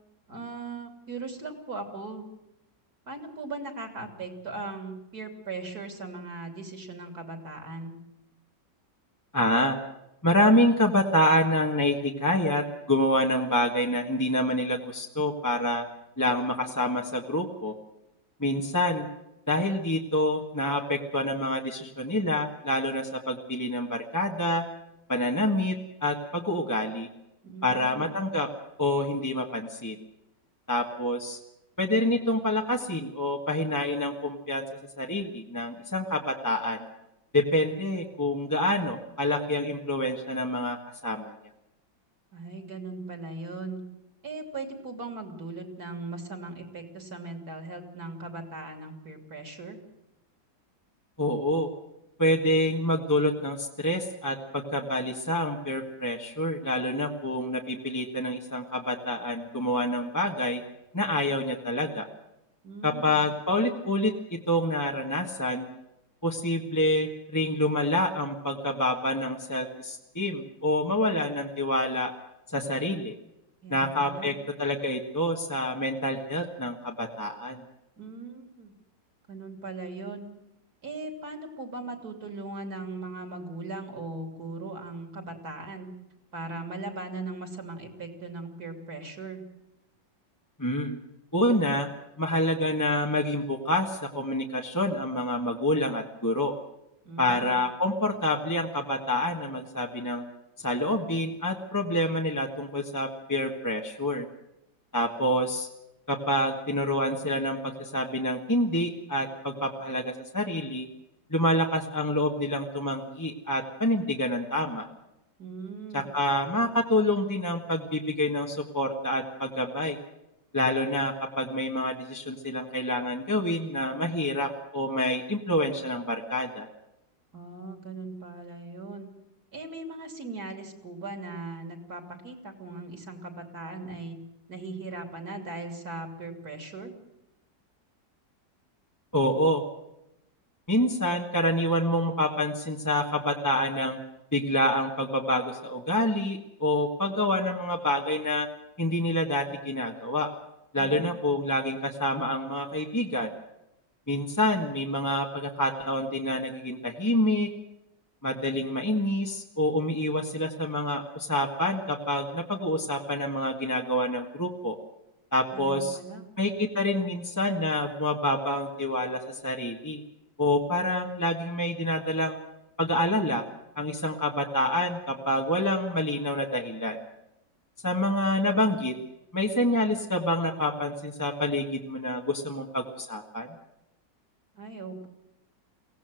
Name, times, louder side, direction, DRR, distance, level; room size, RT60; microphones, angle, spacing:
voice 1, 0.3-2.3 3.1-7.9 27.4-28.1 42.3-43.8 44.2-49.8 62.6-63.2 73.6-74.4 78.0-78.7 79.3-80.3 80.8-85.9 86.3-89.4 97.0-97.6 115.4-116.1 116.5-116.7 127.3-129.1 129.5-134.2 134.5-136.9 150.8-151.1 165.5-166.2 184.5-185.1, right 3 dB, 55° right, 6 dB, 3.6 m, -39 dB
voice 2, 9.3-9.8 10.2-15.9 16.2-17.7 18.4-19.1 19.5-24.6 25.1-27.1 27.6-28.5 28.8-30.0 30.7-31.4 31.8-34.6 35.0-36.8 37.3-40.8 41.0-41.3 51.2-51.7 52.2-60.6 60.9-62.1 62.8-65.7 66.2-72.1 72.5-73.1 73.7-74.3 74.6-77.6 90.6-91.0 91.3-91.9 92.2-96.5 97.2-100.3 100.6-104.3 104.9-105.7 106.1-110.9 111.3-114.9 115.9-120.0 120.5-126.7 139.1-139.6 140.7-144.0 144.3-148.5 148.8-150.3 150.7-153.3 154.1-157.5 158.2-164.7 165.3-166.0 166.4-170.0 170.4-172.4 172.8-173.4 173.8-177.0 177.8-179.0 179.3-183.5, left 1 dB, 10° left, 1 dB, 1.4 m, -27 dB
23.5 x 17.5 x 7.8 m, 0.90 s
omnidirectional pair, 2.0 m